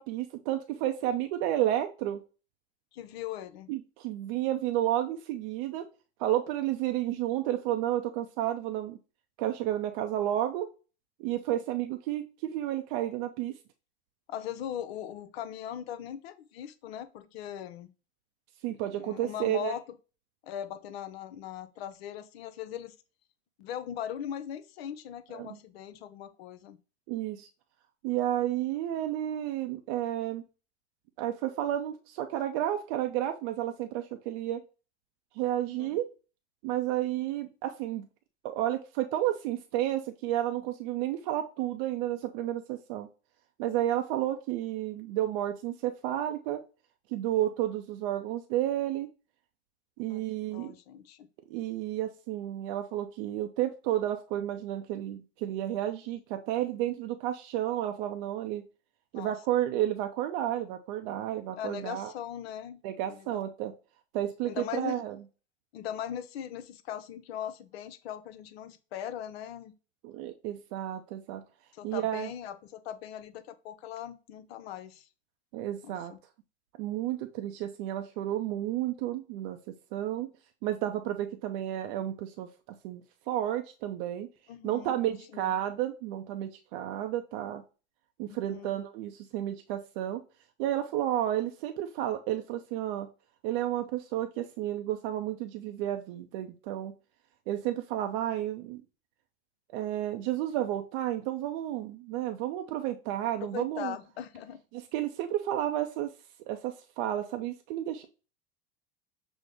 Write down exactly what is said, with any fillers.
pista, tanto que foi esse amigo da Eletro Que viu ele. que que vinha vindo logo em seguida, falou pra eles irem junto, ele falou: "Não, eu tô cansado, vou não quero chegar na minha casa logo", e foi esse amigo que que viu ele caído na pista. Às vezes o o o caminhão não deve nem ter visto, né, porque Sim, pode um uma acontecer, né. moto, eh, bater na na na traseira, assim, às vezes eles vê algum barulho, mas nem sente, né, que é um Hã. acidente, alguma coisa. Isso. E aí ele, eh, aí foi falando só que era grave, que era grave, mas ela sempre achou que ele ia reagir, Hum. mas aí, assim, olha que foi tão, assim, extenso que ela não conseguiu nem me falar tudo ainda nessa primeira sessão. Mas aí ela falou que deu morte encefálica, que doou todos os órgãos dele, Ai, que dó, e gente. e, assim, ela falou que o tempo todo ela ficou imaginando que ele que ele ia reagir, que até ele dentro do caixão, ela falava: "Não, ele ele vai Nossa. acor ele vai acordar, ele vai acordar, ele vai É a acordar". negação, né, Negação, nega até até ainda expliquei pra mais ne ela. ainda mais nesse nesses casos, assim, que é um acidente, que é algo que a gente não espera, né. E exato, exato. A pessoa tá E a bem a pessoa tá bem ali, daqui a pouco ela não tá mais. Nossa. Exato. Muito triste, assim, ela chorou muito na sessão, mas dava pra ver que também é é uma pessoa f assim, forte também, não tá Uhum, sim. medicada, não tá medicada, tá Uhum. enfrentando isso sem medicação. E aí ela falou: "Ó, ele sempre fala", ele falou assim: "Ó, ele é uma pessoa que, assim, ele gostava muito de viver a vida, então ele sempre falava: 'Ai, eh, Jesus vai voltar, então vamos, né, vamos aproveitar, não vamos'". Aproveitar. Diz que ele sempre falava essas essas falas, sabe, isso que me deixa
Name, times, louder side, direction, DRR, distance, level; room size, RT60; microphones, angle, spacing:
voice 1, 0.0-2.2 3.7-5.9 6.2-9.0 9.4-10.7 11.2-13.5 18.6-19.8 25.3-25.5 27.1-27.5 28.0-30.4 31.2-34.6 35.4-36.1 36.6-38.1 38.4-43.1 43.6-46.6 47.1-49.1 50.0-50.7 51.5-58.6 59.1-62.1 62.8-63.7 64.1-65.2 70.0-71.4 71.8-72.3 75.5-76.1 76.8-79.6 79.9-80.3 80.6-82.5 82.8-84.3 84.6-87.6 88.2-90.2 90.6-93.1 93.4-96.9 97.5-98.8 99.7-104.0 104.7-106.1 106.5-108.1, right 12 dB, 50° right, 6 dB, 0.5 m, -31 dB
voice 2, 2.9-3.7 14.3-17.9 19.0-19.8 20.4-22.9 23.6-26.8 35.8-36.0 50.1-50.3 50.5-51.3 59.1-59.3 61.6-62.8 63.1-63.4 64.4-65.0 65.7-69.7 71.7-75.1 75.8-76.2 84.5-84.9 85.3-85.5 88.3-88.8 103.4-104.6, left 10 dB, 65° left, 12 dB, 0.6 m, -40 dB
6.0 x 2.1 x 3.3 m, 0.33 s
figure-of-eight pair, 80°, 34 cm